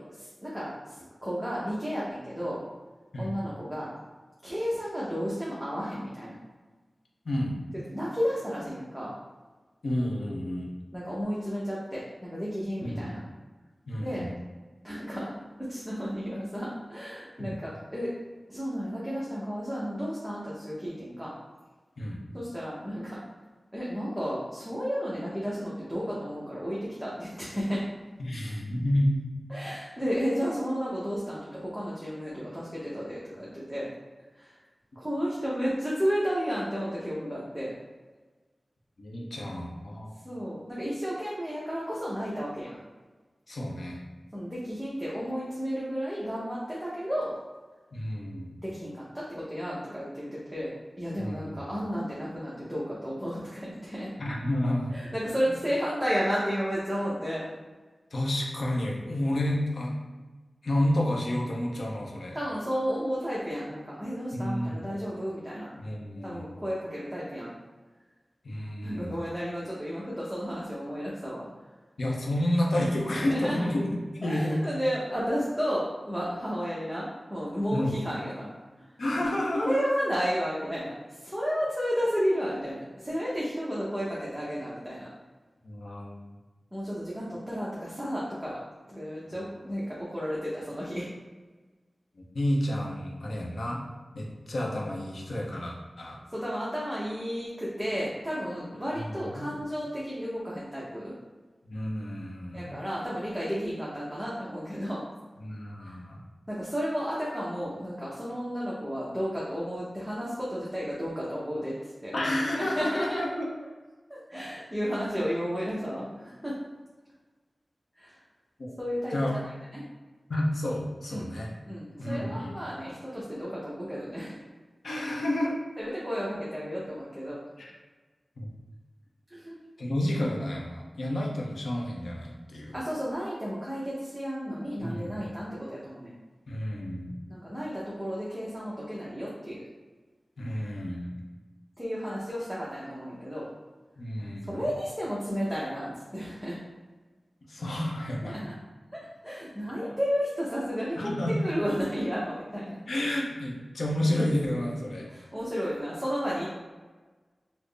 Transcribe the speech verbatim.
なんか子が理系やねんけど、うん、女の子が計算がどうしても合わへんみたいな、うん、で泣き出したらしいんか、うんうんうん、なんか思い詰めちゃってなんかできひんみたいな、うん、でなんかうちの兄がさなんかえそうなの泣き出したのかわいそうなのどうしたんって私が聞いてんか、うん、そしたらなんかえなんかそういうので泣き出すのってどうかと思うから置いてきたって言ってでえじゃあその女の子どうしたんって言って他のチームメイトが助けてたでとか言っててこの人めっちゃ冷たいやんって思った記憶があって兄ちゃんそうなんか一生懸命やからこそ泣いたわけやんそうねそのできひんって思い詰めるぐらい頑張ってたけど、うん、できひんかったってことやんとか言ってていやでもなんか、うん、あんなんて泣くなんてどうかと思うとか言ってなんかそれ正反対やなって今めっちゃ思って確かに俺あなんとかしようと思っちゃうなそれ多分そう思うタイプやんなんかえどうした、うん、みたいな大丈夫みたいな、うん、多分声かけるタイプやん、うん、なんかごめんな今ちょっと今ふとその話を思い出したわいやそんなタイプで私と、まあ、母親になもう猛批判やから、うん、これはないわみたいなそれは冷たすぎるわみたいなせめて一言声かけてあげなみたいな、うん、もうちょっと時間取ったらとかさとかめっちゃなんか怒られてたその日兄ちゃんあれやんなめっちゃ頭いい人やからそう多分頭いいくて多分割と感情的に動かへんタイプうんやから多分理解できなかったんかなと思うけどうんなんかそれもあたかもなんかその女の子はどうかと思うって話すこと自体がどうかと思うでっつっていう話を今思い出したのそういうタイプじゃないんだねそうそうね、うん、それはまあね人としてどうかと思うけどねせめて声をかけてあげようと思うけどロジカルだよないや泣いてもしゃあないんじゃないっていうあそうそう泣いても解決しやんのになんで泣いたってことやと思うねうんなんか泣いたところで計算を解けないよっていううんっていう話をしたかったんやと思うんだけどうんそれにしても冷たいなっつってそうやな泣いてる人さすがに切ってくるはないやろみたいなめっちゃ面白いけどなそれ面白いなその場に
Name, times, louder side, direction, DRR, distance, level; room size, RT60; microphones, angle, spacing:
voice 1, 0.1-0.7 1.2-2.6 3.2-3.9 4.4-6.3 7.9-9.1 10.9-13.2 14.0-14.3 14.8-15.3 15.6-18.1 18.5-21.4 22.3-23.2 23.7-27.8 29.5-33.9 34.3-34.6 35.0-37.7 40.2-42.8 44.3-47.3 48.6-50.7 51.0-54.1 54.9-57.5 62.3-65.7 66.2-67.5 68.8-71.4 73.3-73.7 74.2-78.5 79.5-85.1 86.7-88.6 88.9-91.1 96.3-101.1 102.5-105.0 106.5-112.1 112.5-113.2 113.6-113.7 114.1-116.6 118.0-118.2 118.8-119.2 119.7-119.8 121.1-121.4 121.6-124.4 125.8-127.4 129.3-129.6 132.7-136.1 137.3-139.6 141.8-143.5 144.4-146.6 148.3-148.4 148.9-151.0 151.4-152.8 155.1-156.5, equal, 5° right, -7 dB, 0.8 m, -32 dB
voice 2, 7.2-7.6 9.8-10.7 12.8-13.1 13.9-14.3 17.4-17.6 22.0-22.2 28.2-29.3 39.0-40.2 43.5-44.0 47.9-48.6 51.2-51.6 54.2-54.9 58.1-60.0 60.6-62.4 64.3-64.8 65.8-66.4 68.4-69.1 72.0-74.6 77.7-77.9 79.0-79.8 85.6-86.2 92.2-93.8 94.1-96.2 98.9-99.5 101.7-102.8 105.4-106.2 112.1-113.5 118.6-118.7 119.1-119.4 120.3-121.5 122.0-122.6 124.8-125.6 127.6-127.7 128.4-128.5 129.8-132.8 134.8-135.2 136.5-137.2 140.4-141.2 144.0-144.5 147.4-148.4 151.0-151.4 152.9-155.1, left 1 dB, 85° left, -2 dB, 0.6 m, -30 dB
3.9 x 2.0 x 3.3 m, 1.3 s
wide cardioid pair, 70°, 0 cm